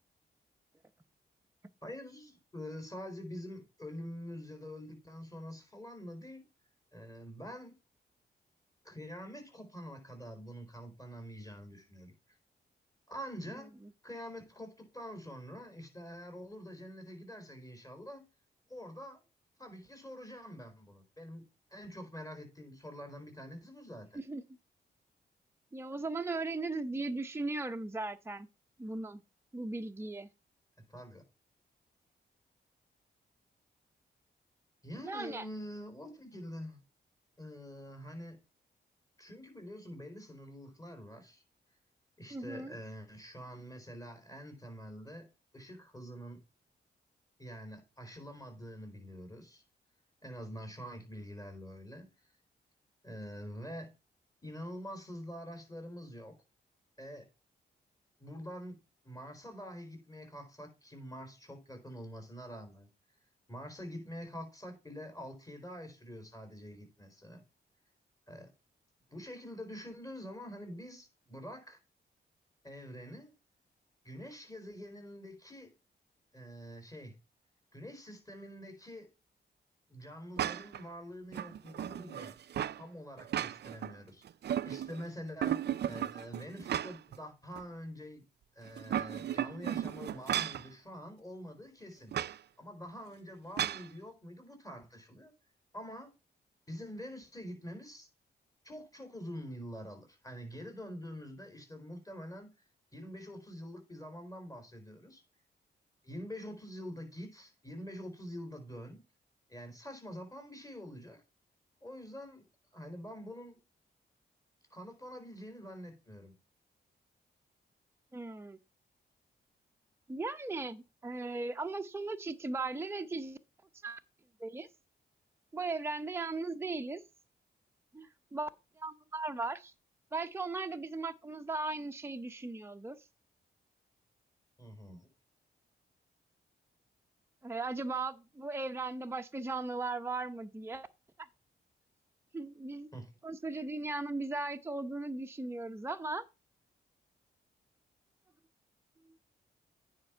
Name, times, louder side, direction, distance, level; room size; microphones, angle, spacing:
voice 1, 1.8-6.4 6.9-7.8 8.8-12.1 13.1-13.7 14.0-18.2 18.7-19.2 19.6-21.4 21.7-24.2 30.8-31.2 34.8-36.8 37.4-38.4 39.2-41.4 42.2-45.3 45.5-46.4 47.4-49.6 50.2-52.1 53.0-53.9 54.4-56.3 57.0-57.2 58.2-58.8 59.0-62.9 63.5-67.4 68.3-68.5 69.1-71.8 72.6-73.3 74.0-75.7 76.3-77.1 77.7-79.1 79.9-82.3 82.8-84.2 84.6-88.2 88.6-92.1 92.6-95.3 95.7-96.1 96.7-98.1 98.6-102.5 102.9-105.2 106.0-109.0 109.5-111.2 111.8-112.4 112.7-113.6 114.7-116.3 134.6-135.1 142.9-143.1, equal, 20° left, 4.3 m, -46 dB
voice 2, 25.7-28.5 28.8-29.2 29.5-30.3 35.0-35.5 42.3-42.7 118.1-118.6 120.1-123.4 123.8-124.0 124.4-124.7 125.5-127.0 127.9-128.5 128.8-129.7 130.1-133.0 137.4-140.9 142.3-142.9 143.2-146.2, right 3 dB, 15° right, 0.7 m, -37 dB
sound 1, 80.4-80.8 81.3-82.8 83.2-83.9 84.2-85.0 85.4-87.2 87.6-87.7 88.7-90.7 92.1-92.4 93.6-93.9, right 10 dB, 65° right, 0.5 m, -35 dB
9.7 x 5.2 x 4.6 m
cardioid pair, 95°, 19 cm